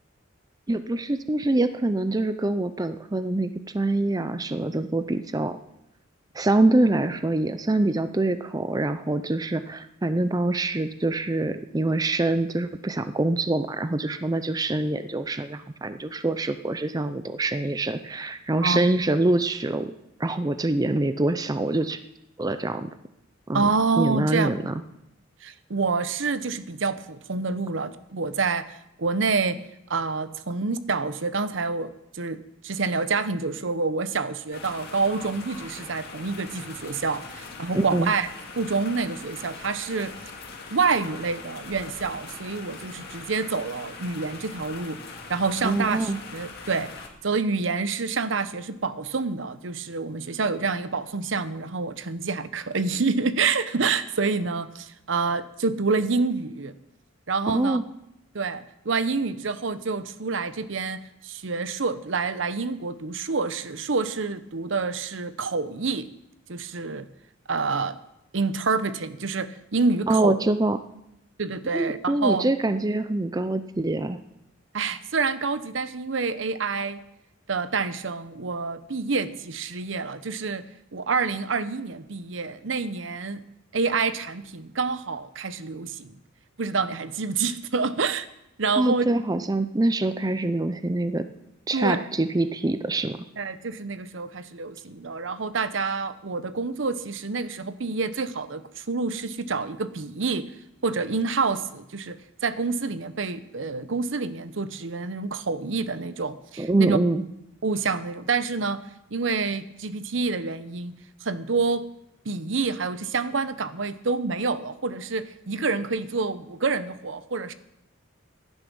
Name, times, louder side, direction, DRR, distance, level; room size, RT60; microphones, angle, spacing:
voice 1, 0.7-5.6 6.3-19.9 20.2-22.0 22.4-22.9 23.5-23.7 24.0-24.8 37.7-38.1 45.6-46.2 57.5-57.8 70.1-70.8 71.7-74.2 88.8-91.2 91.7-93.2 106.6-107.2, right 2 dB, 20° right, 11 dB, 0.5 m, -25 dB
voice 2, 23.5-24.5 25.4-29.6 29.9-38.3 38.6-40.1 40.7-45.0 45.3-46.9 47.2-56.7 57.3-57.8 58.3-66.1 66.5-67.1 67.5-68.0 68.3-70.3 71.4-72.5 74.7-77.0 77.5-80.7 80.9-83.4 83.7-86.1 86.6-88.2 88.6-89.1 91.7-92.1 93.4-100.5 100.8-107.0 107.6-108.8 109.1-110.9 111.2-111.9 112.2-117.5, right 4 dB, 65° right, 13 dB, 0.8 m, -27 dB
sound 1, 34.5-47.1, left 4 dB, 50° left, 2.1 m, -41 dB
16.5 x 10.5 x 5.4 m, 0.83 s
head